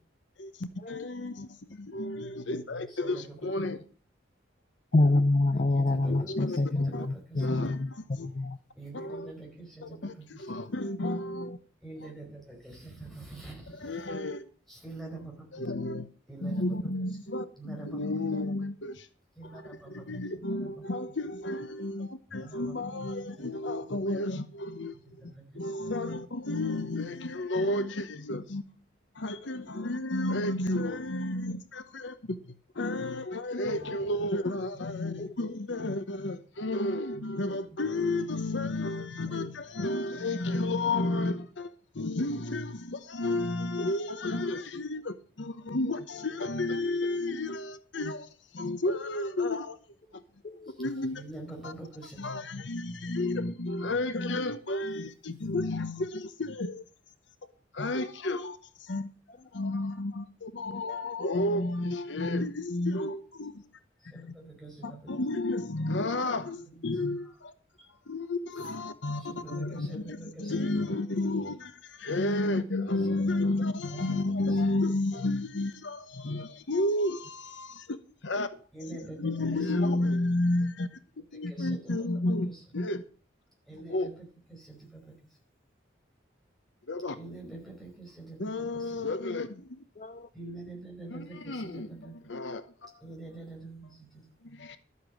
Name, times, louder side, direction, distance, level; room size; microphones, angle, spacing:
voice 1, 0.4-3.8 6.0-6.6 6.9-7.1 7.4-8.3 8.9-9.3 9.8-11.6 13.8-14.4 15.5-16.1 16.4-19.1 19.4-25.0 25.2-28.6 29.1-32.4 32.7-49.8 50.1-50.2 50.8-51.2 51.6-51.7 52.2-56.8 57.7-59.1 59.5-63.5 64.1-64.3 64.8-67.5 68.1-78.0 78.2-78.5 79.2-81.0 81.3-83.0 83.9-84.1 86.9-87.2 88.4-89.8 91.1-92.9 94.4-94.8, left 2 dB, 70° left, 1.0 m, -32 dB
voice 2, 2.9-3.7 5.5-7.5 8.7-10.6 11.8-14.1 14.7-15.9 16.3-18.1 19.3-20.8 22.3-24.0 25.0-25.7 33.6-34.2 34.7-35.1 37.1-38.0 39.1-39.4 40.5-40.8 50.1-50.2 50.6-50.8 51.1-52.5 64.0-65.3 66.5-67.0 67.2-67.3 67.8-67.9 69.1-70.6 72.1-73.2 73.8-74.2 74.5-74.6 78.7-79.8 81.3-82.1 82.5-82.6 83.7-85.4 87.1-89.1 90.3-92.1 93.0-94.3, right 2 dB, ahead, 4.8 m, -46 dB
voice 3, 4.9-7.9 8.2-8.6 35.2-35.3 47.3-47.4 50.4-50.7 90.0-90.3, left 2 dB, 40° left, 0.5 m, -26 dB
12.5 x 8.3 x 6.3 m
head